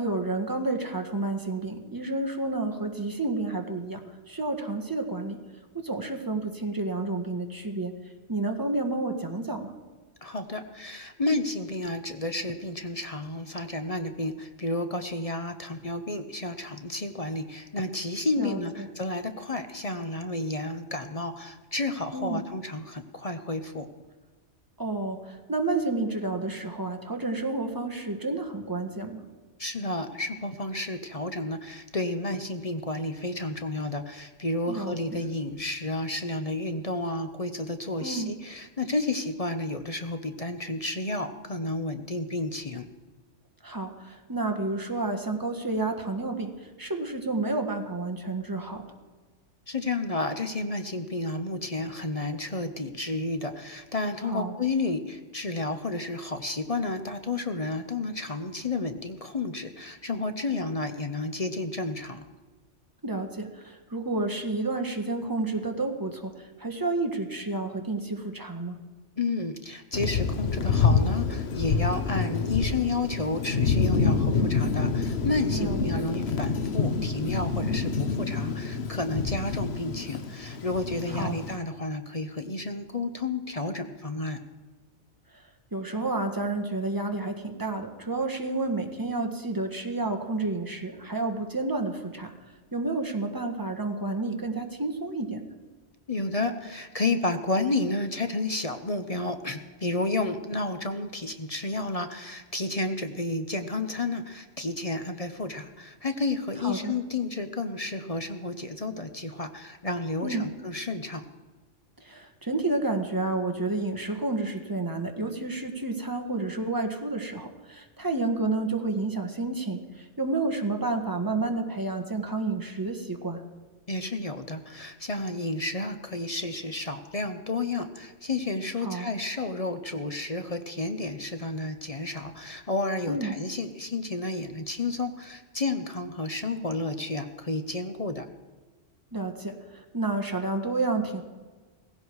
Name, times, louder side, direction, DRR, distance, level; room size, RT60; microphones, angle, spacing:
voice 1, 0.0-5.4 5.7-7.9 8.3-9.7 18.4-18.9 22.1-22.4 24.8-29.2 34.7-35.0 38.0-38.3 43.6-48.9 54.3-54.5 63.0-68.8 75.5-75.8 81.1-81.4 85.7-92.3 92.7-95.4 106.6-106.9 110.2-110.5 112.0-123.4 128.8-129.1 133.1-133.4 139.1-141.2, right 2 dB, 15° right, 5 dB, 1.6 m, -30 dB
voice 2, 10.2-23.9 29.6-42.9 49.7-62.2 69.2-84.4 96.1-111.2 123.9-138.3, left 2 dB, 35° left, 8 dB, 0.9 m, -31 dB
Thunder, 69.9-81.6, left 5 dB, 65° left, 1.2 m, -27 dB
17.5 x 16.0 x 4.8 m, 1.3 s
omnidirectional pair, 1.2 m